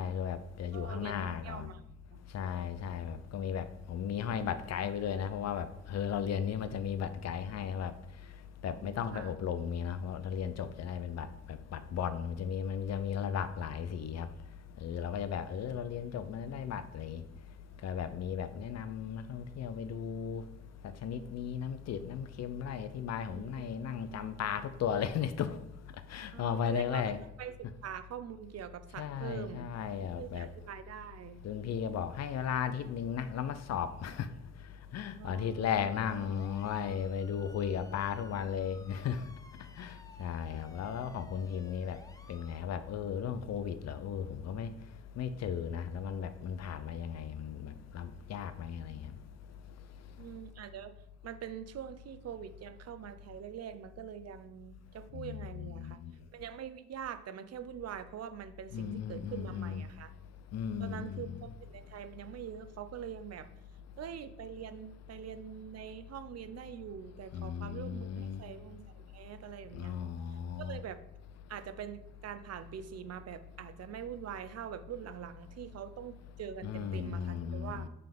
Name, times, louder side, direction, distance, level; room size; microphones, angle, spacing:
voice 1, 0.0-1.7 2.3-7.9 8.6-14.3 14.8-17.2 17.8-20.4 21.0-25.6 26.1-27.2 29.0-30.5 31.4-34.3 34.9-39.2 39.8-39.9 40.2-42.0 42.3-44.7 45.2-49.1 55.1-56.0 58.7-59.8 60.5-61.4 67.3-68.4 69.7-70.8 76.6-77.9, left 8 dB, 55° left, 0.6 m, -36 dB
voice 2, 0.7-1.8 8.7-9.3 23.3-23.7 26.3-27.0 27.4-27.6 27.8-29.7 30.2-31.4 35.2-35.6 50.2-50.9 51.2-56.0 56.3-60.1 60.8-63.5 64.0-71.0 71.5-77.9, right 9 dB, 55° right, 0.7 m, -44 dB
sound 1, 36.1-42.6, left 2 dB, 10° left, 0.6 m, -57 dB
5.7 x 3.5 x 5.3 m
supercardioid pair, 65°, 31 cm